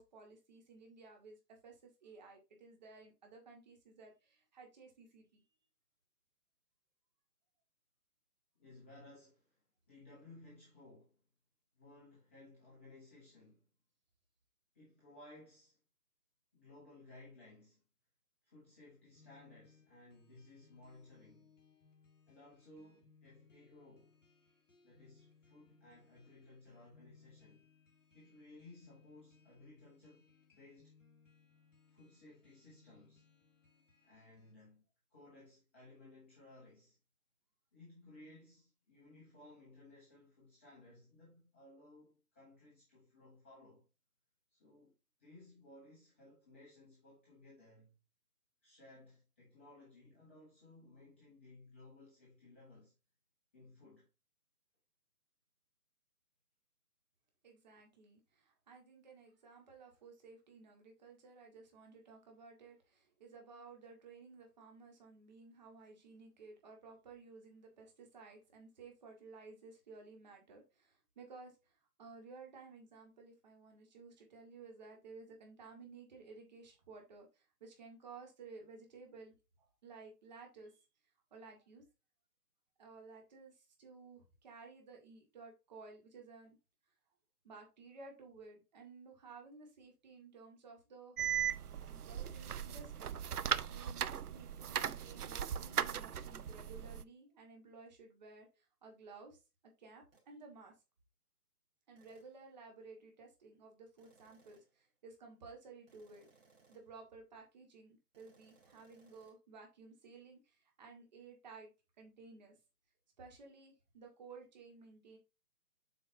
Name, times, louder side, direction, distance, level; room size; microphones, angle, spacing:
voice 1, 0.0-1.8 2.0-5.4 57.4-80.9 81.3-81.8 82.8-86.6 87.4-91.2 91.9-93.2 93.7-99.4 99.8-100.7 101.9-106.3 106.7-111.7 112.0-112.5 113.2-115.2, right 4 dB, 25° right, 2.0 m, -55 dB
voice 2, 8.6-11.2 11.7-13.7 14.7-15.8 16.5-17.8 18.4-21.5 22.3-24.1 24.8-27.6 28.1-30.3 30.6-30.9 31.9-33.3 34.0-37.0 37.7-43.9 44.5-44.9 45.2-48.0 48.6-52.9 53.5-54.1, left 2 dB, 10° left, 0.9 m, -59 dB
sound 1, 19.1-34.5, left 5 dB, 55° left, 2.4 m, -68 dB
sound 2, 91.2-97.0, right 9 dB, 70° right, 0.6 m, -38 dB
sound 3, 100.1-100.3 102.0-102.4 104.0-104.8 105.9-107.0 108.1-109.4, right 4 dB, 55° right, 3.8 m, -68 dB
7.7 x 5.7 x 2.7 m
figure-of-eight pair, 155°, 47 cm